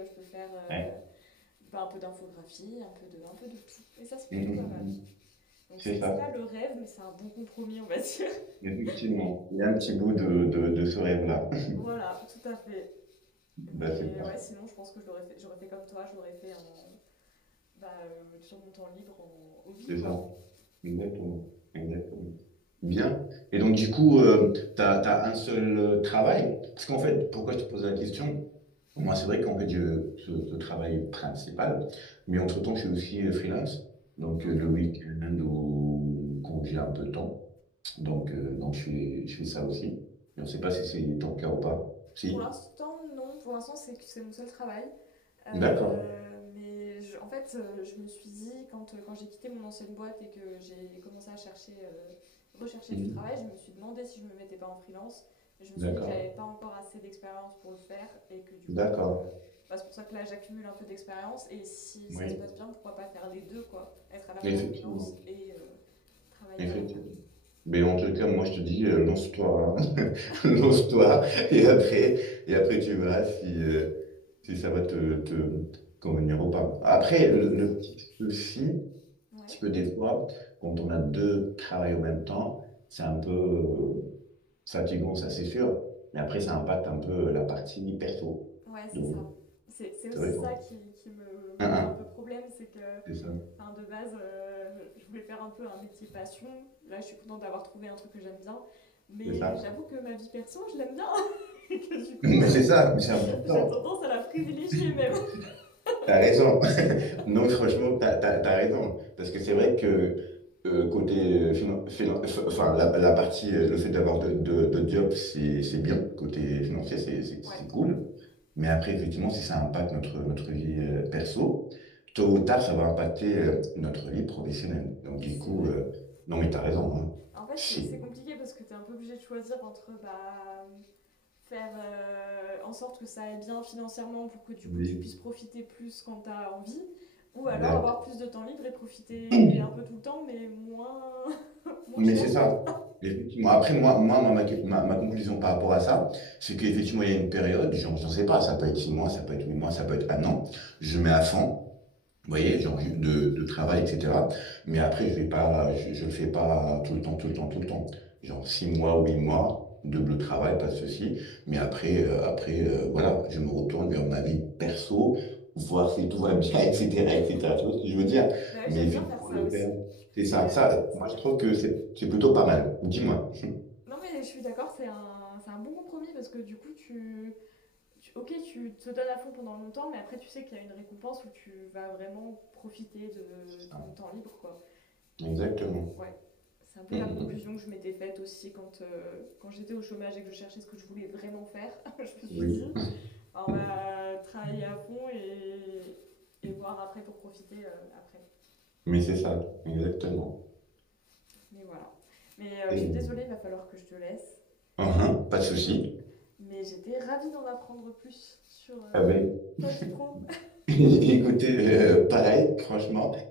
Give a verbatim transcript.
Je peux faire euh, ouais. un peu d'infographie, un peu de, un peu de tout. Et ça, c'est plutôt mmh. pas mal. Donc c'est pas le rêve, mais c'est un bon compromis, on va dire. Effectivement, il y a un petit bout de, de, de ce rêve-là. Voilà, tout à fait. Bah, mais, ouais, sinon, je pense que j'aurais fait, fait comme toi, je l'aurais fait en, bah, euh, sur mon temps libre en hobby. C'est ça, exactement. Exactement. Bien. Et donc, du coup, euh, tu as un seul euh, travail. Parce qu'en fait, pourquoi je te pose la question? Moi, c'est vrai qu'en fait, je, ce, ce travail principal, mais entre-temps, je suis aussi euh, freelance. Donc, euh, le week-end ou quand j'ai un peu de temps. Donc, euh, donc je, fais, je fais ça aussi. Je ne sais pas si c'est ton cas ou pas. Si. Pour l'instant, non. Pour l'instant, c'est mon seul travail. Euh, D'accord. Mais je, en fait, je me suis dit, quand, quand j'ai quitté mon ancienne boîte et que j'ai commencé à chercher, euh, rechercher mmh. du travail, je me suis demandé si je ne me mettais pas en freelance. Je me suis dit que je n'avais pas encore assez d'expérience pour le faire. Et que du coup, D'accord. Euh, bah, c'est pour ça que là, j'accumule un peu d'expérience. Et si oui. ça se passe bien, pourquoi pas faire les deux, quoi. Être à la fois en freelance et euh, travailler. Effectivement. Mais en tout cas, moi, je te dis, euh, lance-toi, hein. lance-toi, et après, et après, tu verras si, euh, si ça va te, te convenir ou pas. Après, le, le petit souci, ouais. un petit peu des fois, quand on a deux travails en même temps, c'est un peu euh, fatigant, ça c'est sûr, mais après, ça impacte un peu la partie perso. Ouais, c'est ça. C'est c'est aussi ça qui, qui me pose ah, un peu problème, c'est que enfin, de base, euh, je voulais faire un peu un métier passion. Là, je suis contente d'avoir trouvé un truc que j'aime bien, mais j'avoue que ma vie perso, je l'aime bien. Mais c'est ça, c'est important. J'ai tendance à la privilégier même. T'as raison. Non, franchement, t'as t'as raison, parce que c'est vrai que euh, côté enfin la, la partie, le fait d'avoir de, de, de job, c'est bien. Côté financier, c'est ouais. cool. Mais après, effectivement, si ça impacte notre, notre vie euh, perso, tôt ou tard, ça va impacter euh, notre vie professionnelle. Donc, du coup, euh, non, mais tu as raison. Hein. En fait, c'est compliqué parce que tu es un peu obligé de choisir entre bah, faire euh, en sorte que ça aille bien financièrement pour que du coup, oui. tu puisses profiter plus quand tu as envie, ou alors ouais. avoir plus de temps libre et profiter un peu tout le temps, mais moins. moins mais c'est ça. Effectivement. Après, moi, moi ma, ma, ma conclusion par rapport à ça, c'est qu'effectivement, il y a une période, genre, je ne sais pas, ça peut être six mois, ça peut être huit mois, ça peut être un an, je mets à fond, vous voyez, genre de, de travail, et cetera. Mais après, je ne je, je le fais pas tout le temps, tout le temps, tout le temps. Genre six mois, huit mois, double travail, pas de souci. Mais après, euh, après euh, voilà, je me retourne vers ma vie perso, voir si tout va bien, et cetera, et cetera. Tu vois ce que je veux dire? Ouais, mais bien faire ça aussi. C'est ça, ça, moi je trouve que c'est plutôt pas mal. Dis-moi. Non mais je suis d'accord, c'est un, un bon compromis parce que du coup tu, tu, ok, tu te donnes à fond pendant longtemps, mais après tu sais qu'il y a une récompense où tu vas vraiment profiter de ton temps libre, quoi. Exactement. Ouais. C'est un peu la conclusion que je m'étais faite aussi quand, euh, quand j'étais au chômage et que je cherchais ce que je voulais vraiment faire. Je me suis oui. dit, on va travailler à fond et, et voir après pour profiter euh, après. Mais c'est ça, exactement. Mais voilà. Mais euh, je suis désolée, il va falloir que je te laisse. Uh-huh, pas de souci. Mais j'étais ravie d'en apprendre plus sur euh, ah ben. toi, Pro. Écoutez, euh, pareil, franchement.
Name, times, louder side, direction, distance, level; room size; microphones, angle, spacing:
voice 1, 0.0-8.6 8.9-9.1 11.7-12.9 13.7-17.0 17.8-20.2 22.8-22.9 28.9-29.0 34.4-34.5 42.3-44.9 45.4-55.2 55.6-59.3 59.7-66.9 70.3-70.4 77.3-77.5 78.1-78.2 79.3-79.6 88.7-89.3 89.7-93.2 93.6-102.6 103.1-106.1 117.4-117.6 125.2-125.7 127.3-130.9 131.5-142.8 152.7-152.9 167.1-167.2 168.5-170.0 170.3-170.8 171.1-171.2 173.9-177.6 178.0-184.9 185.3-186.1 186.7-196.0 196.4-198.5 201.1-204.2 206.4-209.1 209.6-210.5, left 2 dB, 45° left, 0.3 m, -40 dB
voice 2, 4.3-4.9 5.8-6.2 8.6-11.8 13.7-14.3 19.9-20.2 20.8-21.4 21.7-22.3 22.8-23.1 23.5-28.4 29.0-33.8 34.2-37.3 38.0-39.9 40.4-41.8 42.2-42.4 45.5-45.9 52.9-53.2 55.8-56.2 58.7-59.1 62.1-62.3 64.4-65.1 66.6-67.1 67.7-73.9 74.5-75.6 76.0-77.7 78.0-78.8 79.5-82.5 82.9-84.0 84.7-85.7 86.1-88.3 88.9-89.2 90.2-90.3 91.6-91.8 93.1-93.4 99.4-99.5 102.2-103.6 106.1-108.9 109.2-110.1 110.6-118.0 118.6-121.5 122.1-125.8 126.3-127.1 127.6-127.8 134.6-135.0 137.5-137.7 139.3-139.6 142.0-142.5 143.2-151.5 152.2-157.8 158.2-159.6 159.8-165.3 165.6-168.9 169.3-169.7 170.2-173.5 183.7-183.8 185.2-185.8 186.9-187.3 192.3-192.9 198.9-200.3 202.7-203.0 204.8-205.9 208.9-209.3 210.7-213.2, right 1 dB, 65° right, 0.7 m, -26 dB
3.3 x 2.3 x 2.3 m
head